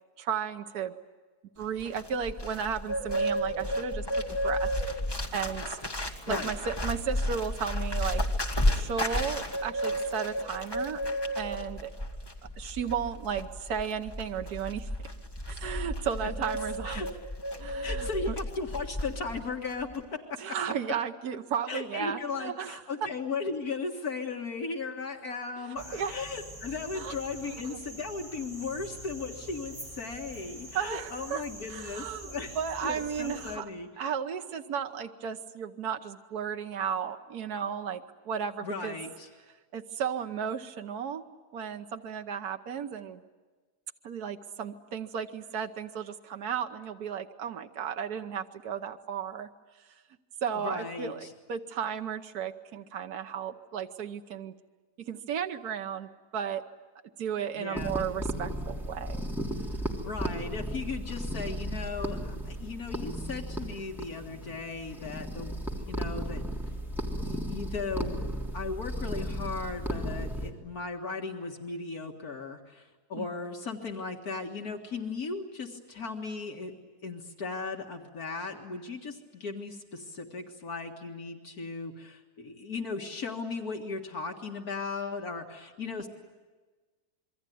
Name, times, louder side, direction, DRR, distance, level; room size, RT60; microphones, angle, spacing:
voice 1, 0.2-0.9 1.6-4.0 4.4-4.7 5.3-5.8 6.3-8.2 8.7-11.0 11.3-11.9 12.6-14.9 15.5-17.0 17.6-18.3 20.4-22.8 25.9-26.1 26.9-27.1 27.6-27.8 30.7-31.4 31.7-33.6 34.0-39.0 39.7-41.2 41.5-43.2 44.0-49.5 50.4-54.5 55.0-56.6 57.2-59.2 73.1-73.3, right 7 dB, 75° right, 6 dB, 1.6 m, -34 dB
Bird, 1.6-19.4 19.7-20.0, equal, 15° left, 2.1 m, -32 dB
voice 2, 17.8-20.4 21.7-33.9 38.6-39.3 50.5-51.3 57.5-58.0 60.0-66.5 67.2-76.7 77.0-86.1, left 4 dB, 65° left, 3 dB, 2.2 m, -37 dB
sound 1, 25.8-33.6, right 1 dB, 20° right, 3.1 m, -45 dB
sound 2, 57.7-70.5, equal, ahead, 3.4 m, -35 dB
27.5 x 23.5 x 9.3 m, 1.3 s
omnidirectional pair, 1.7 m